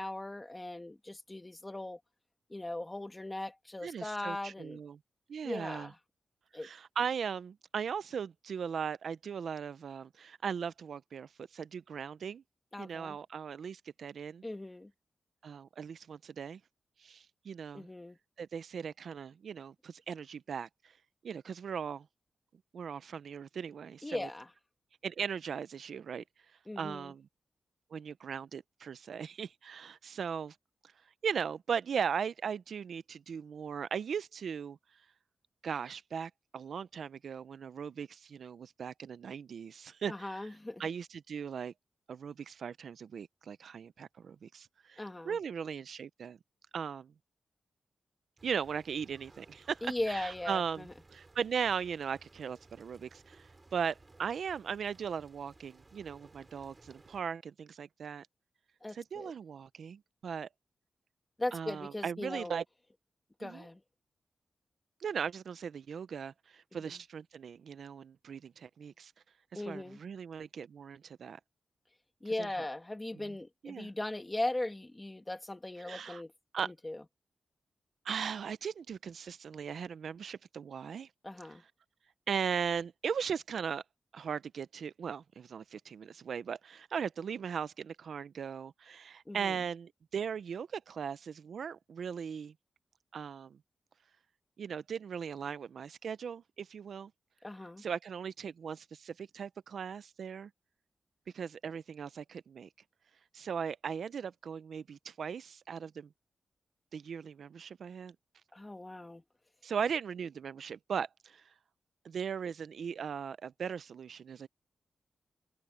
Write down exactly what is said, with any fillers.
hour and just do these little, you know, hold your neck to the That is so side and true. Yeah. yeah. It I, um, I also do a lot I do a lot of, um I love to walk barefoot, so I do grounding, you know, Okay. I'll I'll at least get that in, Mhm. uh, at least once a day, you know, Mhm. that they say that kinda, you know, puts energy back, you know, because 'cause we're all we're all from the earth anyway, so it Yeah. it energizes you, right? Mhm. Um, when you're grounded per se. So, you know, but yeah, I I do need to do more. I used to Gosh, back a long time ago when aerobics, you know, was back in the nineties, Uh-huh. I used to do, like, aerobics five times a week, like high impact aerobics. Uh-huh. Really, really in shape then. Um, you know, when I could eat anything. Yeah, yeah. Um, but now, you know, I could care less about aerobics. But I am I mean, I do a lot of walking, you know, with my dogs in the park and things like that. So I That's do a good. lot of walking, but, That's good um, I because, you really know like Go Mhm. ahead. No, no, I was just gonna say the yoga for the Mhm. strengthening, you know, and breathing techniques. That's why I Mhm. really wanna get more into that because it helps Yeah. Have you me. been have you Yeah. done it yet, or you you that's something you're looking Uh, into? I didn't do it consistently. I had a membership at the Y, Uh-huh. and it was just kinda hard to get to. Well, it was only fifteen minutes away, but I would have to leave my house, get in the car, and go. Mhm. And their yoga classes weren't really, um, you know, didn't really align with my schedule, if you will. Uh-huh. So I could only take one specific type of class there. Because everything else I couldn't make. So I I ended up going maybe twice out of the the yearly membership I had. Oh, wow. So I didn't renew the membership, but there is an e uh, a better solution is a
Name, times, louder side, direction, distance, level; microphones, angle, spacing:
voice 1, 0.0-2.0 2.5-4.8 5.4-6.0 6.5-6.7 12.7-13.2 14.4-14.9 17.7-18.2 24.0-24.5 26.7-27.1 40.1-40.9 45.0-45.4 49.8-50.9 58.8-59.3 61.4-62.6 63.4-63.8 66.8-67.0 69.5-70.0 72.2-76.3 76.6-77.0 81.2-81.6 89.3-89.6 97.4-97.8 108.5-109.2, left 1 dB, 15° left, 1.9 m, -39 dB
voice 2, 3.8-5.0 5.3-5.9 6.6-12.4 12.8-14.4 15.4-16.6 17.0-17.9 18.4-20.9 21.2-22.1 22.7-24.3 25.0-26.2 26.8-27.3 27.9-30.6 31.2-34.8 35.6-40.5 40.8-41.7 42.1-46.4 46.7-47.1 48.4-58.3 58.9-60.5 61.5-62.6 63.4-63.6 65.0-69.1 69.5-71.4 73.6-73.9 75.8-76.2 76.5-76.7 78.0-81.1 82.3-83.8 84.1-92.5 93.1-93.6 94.6-97.1 97.8-100.5 101.3-102.7 103.3-106.1 106.9-108.2 109.6-111.4 112.0-114.5, right 7 dB, 65° right, 0.4 m, -38 dB
sound 1, 48.4-57.2, right 2 dB, 20° right, 3.7 m, -59 dB
wide cardioid pair, 180°, 0 cm